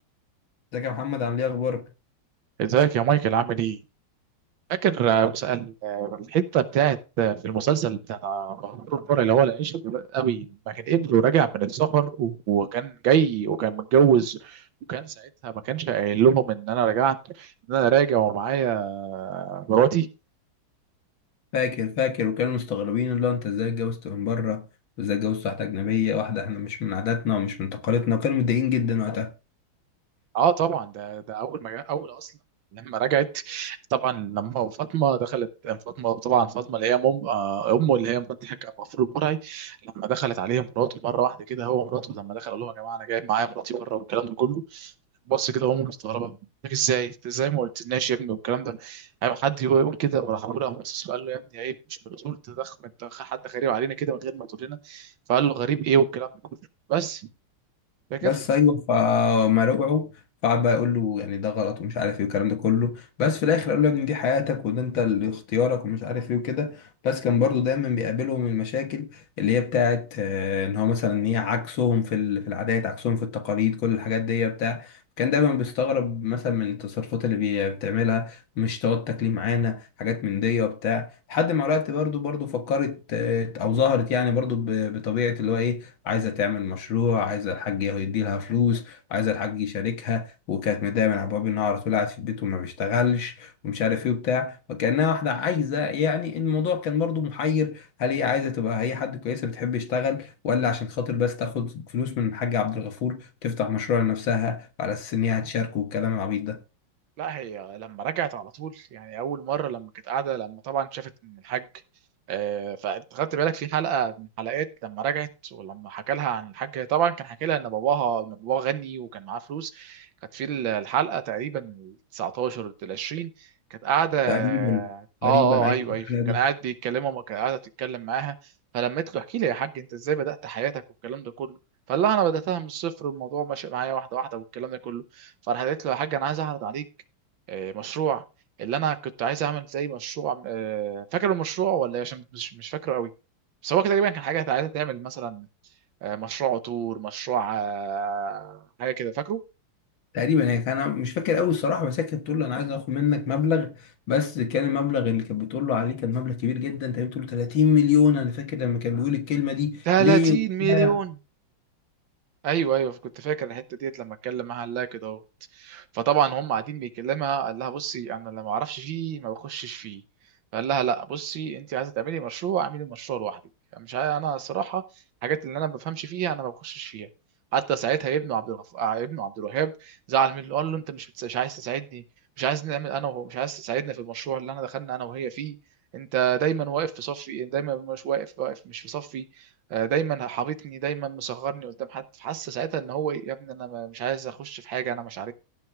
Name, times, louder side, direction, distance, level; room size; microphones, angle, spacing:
voice 1, 0.7-1.9 21.5-24.6 25.0-29.3 58.2-60.1 60.4-106.6 124.3-124.9 125.2-125.8 126.1-126.4 150.1-153.7 154.1-160.9, left 6 dB, 70° left, 2.1 m, -25 dB
voice 2, 2.6-3.8 4.7-20.1 30.3-32.3 32.7-44.9 45.3-46.4 46.6-51.8 52.1-56.3 56.9-57.3 58.1-58.3 107.2-111.7 112.3-120.1 120.3-123.3 123.8-128.4 128.7-131.6 131.9-136.8 137.5-138.2 138.6-143.1 143.6-145.5 146.0-149.4 159.9-161.1 162.4-165.2 165.6-170.0 170.5-173.4 173.7-174.8 175.2-177.1 177.5-182.0 182.4-185.6 185.9-189.2 189.7-195.3, right 9 dB, 70° right, 1.7 m, -26 dB
16.5 x 6.0 x 3.4 m
omnidirectional pair, 2.3 m